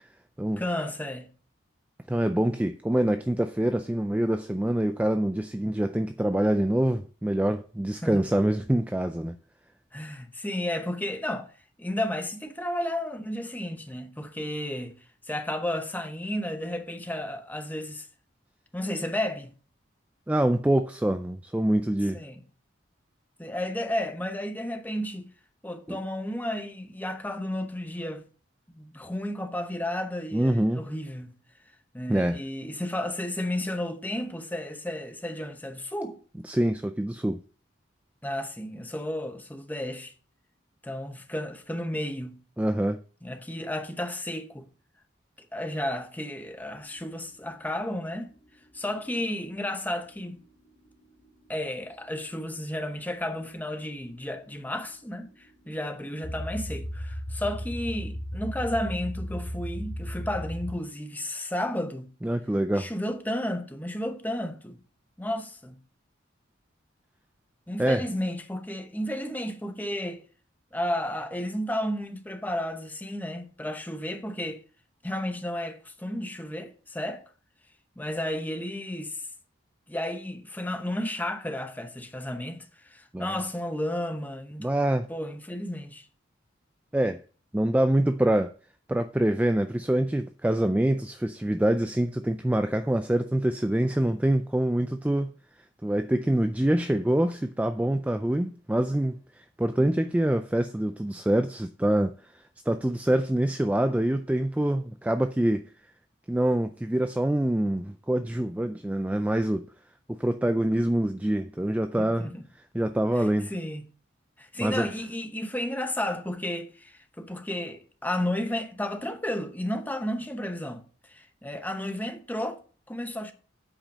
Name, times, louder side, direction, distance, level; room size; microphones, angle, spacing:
voice 1, 0.6-1.3 8.0-8.2 9.9-11.5 11.8-15.0 15.3-18.1 18.7-19.5 22.1-22.4 23.4-25.3 25.6-28.2 28.7-31.3 31.9-36.2 38.2-40.1 40.8-42.4 43.2-44.7 45.4-48.3 48.7-50.4 51.5-55.3 55.7-62.1 62.8-64.8 65.2-65.8 67.7-70.2 70.7-74.6 75.0-77.3 78.0-79.3 79.9-84.7 85.1-86.1 99.8-99.9 112.0-112.4 113.2-113.8 114.4-122.6 122.9-123.3, left 1 dB, 10° left, 0.8 m, -32 dB
voice 2, 2.1-9.4 20.3-22.2 25.9-26.0 30.3-30.8 32.1-32.4 36.4-37.4 42.6-43.0 62.2-62.9 67.8-68.0 83.1-83.4 84.6-85.1 86.9-87.2 87.5-88.5 88.9-95.3 95.8-102.1 102.7-105.7 106.3-109.7 110.1-112.3 112.7-113.5 114.6-114.9, right 1 dB, 5° right, 0.3 m, -25 dB
sound 1, 46.6-60.8, equal, 45° left, 2.0 m, -37 dB
8.7 x 5.1 x 5.2 m
head